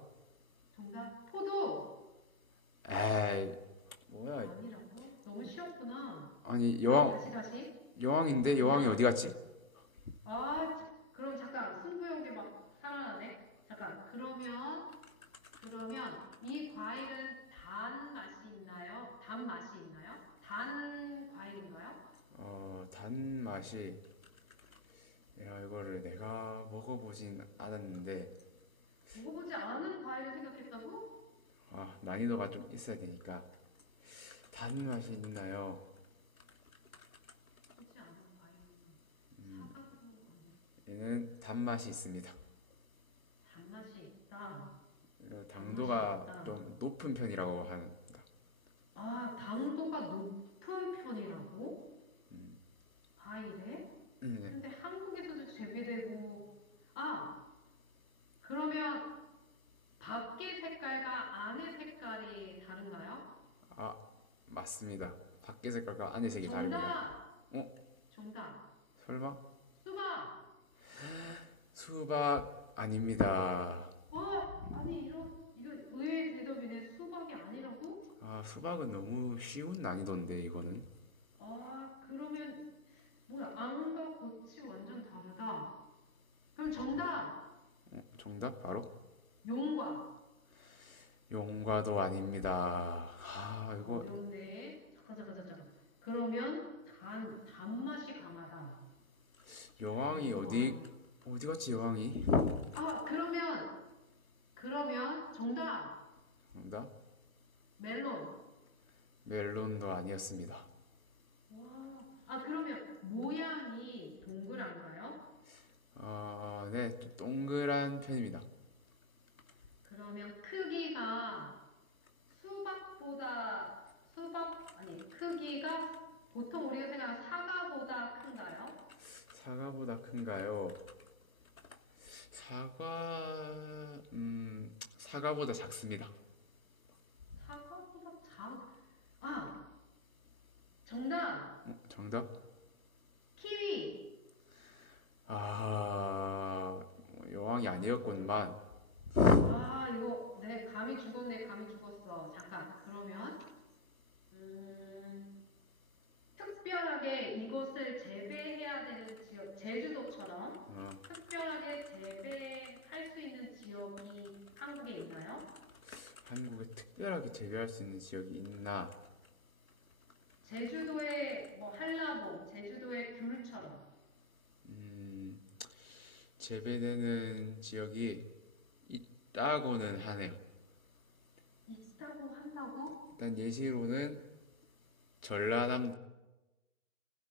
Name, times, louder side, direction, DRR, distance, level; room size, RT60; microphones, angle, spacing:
voice 1, 0.7-1.9 4.4-6.3 6.9-7.7 8.5-8.9 10.2-10.9 11.1-12.5 12.8-13.4 13.7-14.9 15.6-22.0 29.1-31.1 37.8-38.9 39.5-40.5 43.4-44.7 45.5-46.6 49.0-50.4 50.6-51.8 53.2-53.9 54.5-56.5 56.9-57.3 58.4-59.1 60.0-63.3 66.3-67.2 68.2-68.6 69.9-70.4 74.1-78.0 81.4-82.6 82.9-83.0 83.3-85.7 86.6-87.4 89.4-90.0 93.7-95.6 96.0-98.7 99.9-100.8 102.8-103.7 104.6-106.0 107.8-108.3 111.5-115.2 119.8-121.5 122.3-123.8 124.1-126.0 126.3-128.8 137.4-138.6 139.2-139.5 140.9-141.5 143.4-144.0 147.6-148.3 149.4-153.4 154.3-155.3 156.4-160.6 161.1-165.5 170.4-173.8 181.7-182.9, left 2 dB, 5° left, 0 dB, 0.9 m, -42 dB
voice 2, 2.8-3.5 4.1-4.5 6.4-7.2 8.0-9.3 22.4-24.0 25.4-28.3 29.1-29.2 31.7-33.4 34.1-35.8 39.4-39.7 40.9-42.3 45.2-47.9 52.3-52.5 54.2-54.5 63.8-64.0 64.5-65.1 65.4-66.9 67.5-67.7 69.1-69.4 70.8-71.5 71.8-72.4 72.8-73.9 78.2-80.8 87.9-88.9 90.8-91.0 91.3-94.0 99.5-100.7 101.3-102.6 106.5-106.9 109.3-110.6 116.0-116.9 117.2-118.4 129.0-130.8 132.0-134.7 135.0-136.1 141.9-142.2 144.6-144.9 145.3-146.8 147.2-148.6 149.1-149.5 160.7-161.0 165.9-166.7 167.0-168.9 174.7-175.4 175.8-178.2 178.9-179.0 179.3-180.4 183.2-184.2 185.2-185.9, left 4 dB, 70° left, 6 dB, 2.8 m, -36 dB
29.5 x 16.0 x 9.8 m, 1.1 s
hypercardioid pair, 165°, 43 cm